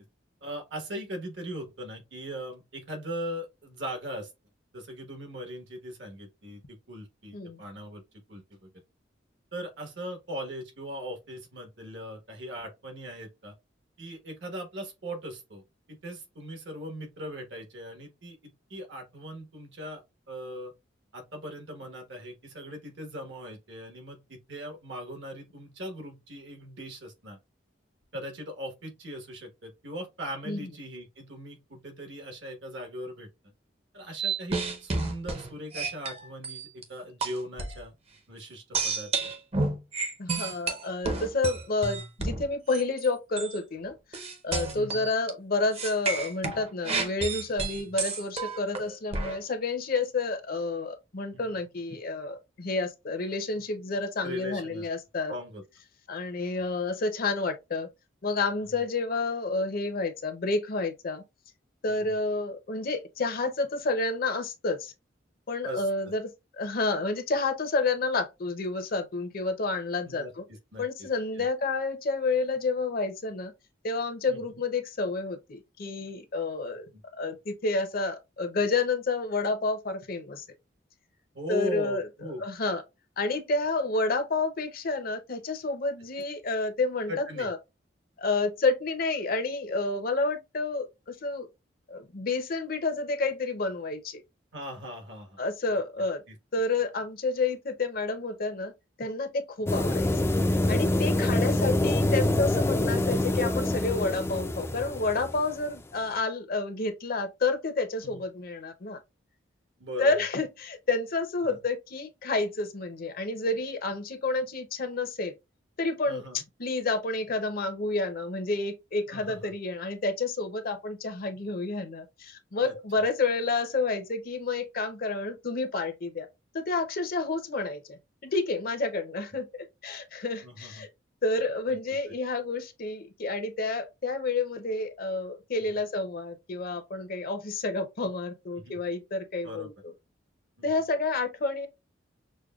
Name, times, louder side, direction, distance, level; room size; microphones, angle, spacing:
voice 1, 0.4-4.3 4.7-6.6 6.9-8.0 8.3-8.7 9.5-13.5 14.0-15.6 15.9-20.7 21.1-27.4 28.1-33.3 33.9-37.9 38.3-39.1 44.7-45.1 47.9-48.0 51.3-51.7 54.2-54.9 55.3-55.6 58.6-58.7 61.9-62.1 65.6-66.1 70.0-71.1 71.3-71.5 74.3-74.4 81.3-82.4 87.1-87.5 94.5-95.4 95.7-95.8 96.3-96.4 108.0-108.2 109.8-110.1 116.0-116.4 119.1-119.5 122.6-123.0 130.4-130.9 132.1-132.2 138.6-138.8 139.4-139.7 140.6-140.7, equal, 70° right, 1.3 m, -39 dB
sound 1, 34.2-36.8 37.2-37.8 38.7-43.1 43.4-43.6 44.1-45.3 45.7-49.4, right 3 dB, 35° right, 0.7 m, -31 dB
voice 2, 40.2-55.3 56.1-57.9 58.2-61.2 61.8-64.9 65.5-66.2 66.6-70.4 70.8-73.5 73.8-76.9 77.2-80.4 81.5-82.1 82.4-82.8 83.2-87.6 88.2-91.5 91.9-94.2 95.4-96.2 96.5-98.7 99.0-100.1 100.7-109.0 110.0-115.3 115.8-116.2 116.6-126.3 126.5-129.5 129.8-130.9 131.2-139.9 140.6-141.7, left 3 dB, 50° left, 0.7 m, -30 dB
sound 2, 99.7-105.6, left 1 dB, 15° left, 0.4 m, -26 dB
6.3 x 2.2 x 2.3 m
head